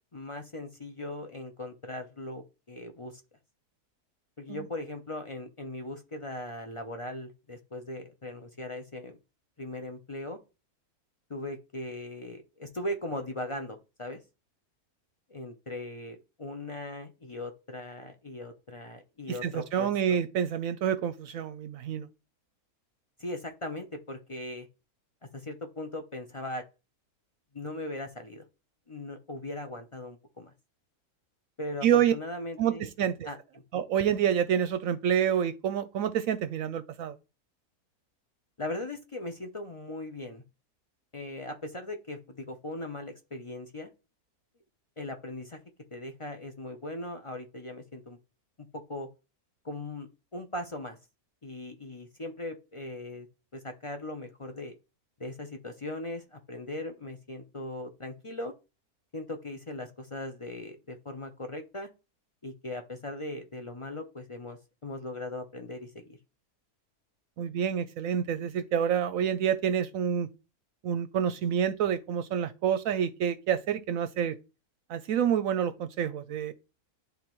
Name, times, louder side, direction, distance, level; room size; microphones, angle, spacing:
voice 1, 0.1-3.2 4.4-9.2 9.6-10.4 11.3-14.2 15.3-20.2 23.2-24.7 25.2-26.6 27.5-28.4 28.9-30.5 31.6-32.9 33.3-33.4 38.6-40.4 41.1-43.9 45.0-45.6 45.9-48.2 48.7-49.1 49.6-51.0 51.4-53.3 53.5-54.7 55.2-58.5 59.1-61.9 62.4-66.2, left 1 dB, 45° left, 0.4 m, -39 dB
voice 2, 19.3-22.1 31.8-32.1 32.6-33.3 33.7-37.2 67.4-70.3 70.8-74.4 74.9-76.5, right 9 dB, 70° right, 0.9 m, -28 dB
10.5 x 3.6 x 3.0 m
omnidirectional pair, 1.6 m